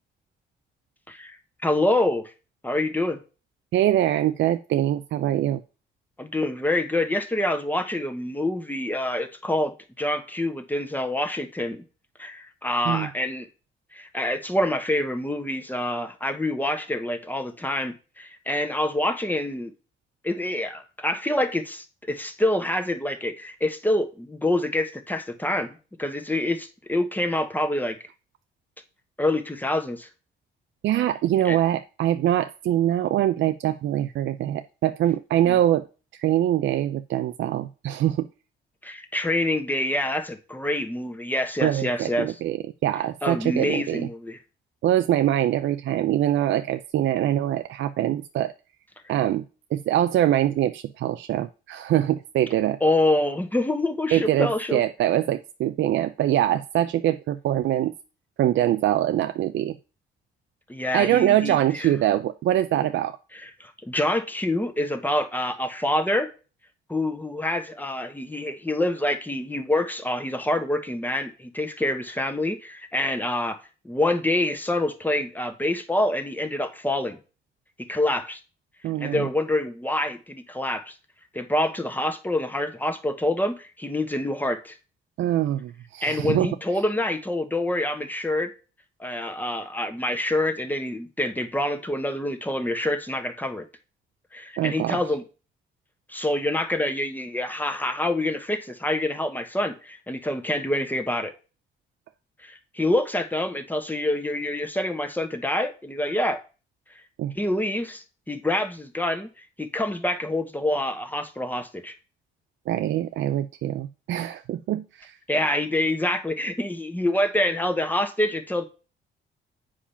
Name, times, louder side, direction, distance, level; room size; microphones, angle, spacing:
voice 1, 1.6-2.2 2.6-3.2 6.2-11.8 12.2-13.5 13.9-19.7 20.2-28.0 29.2-30.1 31.4-31.6 35.4-35.6 38.8-42.3 43.2-44.4 52.8-54.8 60.7-62.0 63.3-66.3 66.9-73.6 73.8-77.2 77.8-78.4 79.0-80.9 81.3-84.8 86.0-88.5 89.0-93.6 94.3-95.2 96.1-101.3 102.4-106.4 107.3-111.9 115.3-118.7, left 1 dB, 10° left, 1.3 m, -26 dB
voice 2, 3.7-5.6 12.9-13.1 30.8-35.8 36.2-38.3 41.6-44.1 44.8-48.5 49.1-49.4 49.7-52.8 54.1-57.9 58.4-59.7 60.9-63.2 78.8-79.3 85.2-86.5 94.6-95.0 107.2-107.3 112.7-115.2, right 12 dB, 70° right, 0.6 m, -23 dB
8.6 x 5.0 x 5.7 m
cardioid pair, 90°, 20 cm